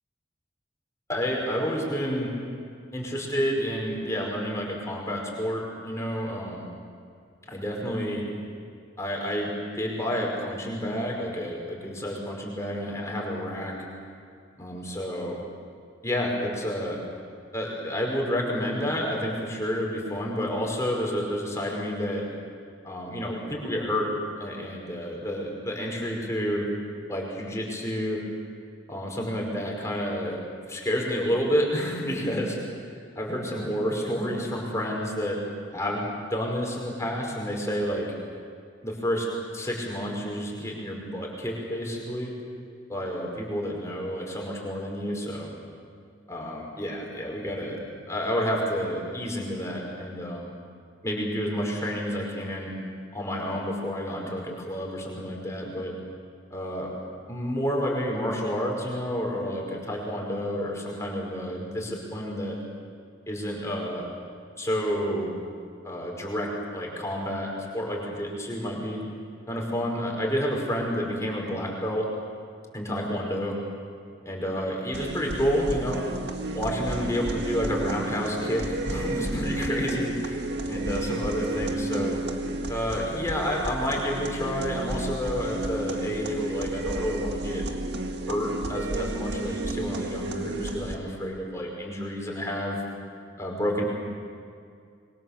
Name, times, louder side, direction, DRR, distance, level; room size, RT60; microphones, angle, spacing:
voice 1, 1.1-2.3 2.9-6.7 7.5-8.2 9.0-13.7 14.6-15.4 16.0-17.0 17.5-22.2 22.8-24.1 24.4-26.7 27.1-28.2 28.9-30.4 30.7-32.6 33.1-35.4 35.7-38.1 38.8-39.3 39.5-42.3 42.9-45.5 46.3-47.8 48.1-50.5 51.0-52.7 53.1-55.9 56.5-56.9 57.3-62.5 63.3-64.0 64.6-65.3 65.8-69.0 69.5-72.1 72.7-73.6 74.2-76.0 76.5-82.2 82.7-87.6 88.3-92.8 93.4-93.8, equal, 15° left, -1 dB, 5.3 m, -29 dB
sound 1, 74.9-90.9, right 2 dB, 55° right, 2.0 m, -32 dB
26.5 x 24.0 x 7.3 m, 2.3 s
head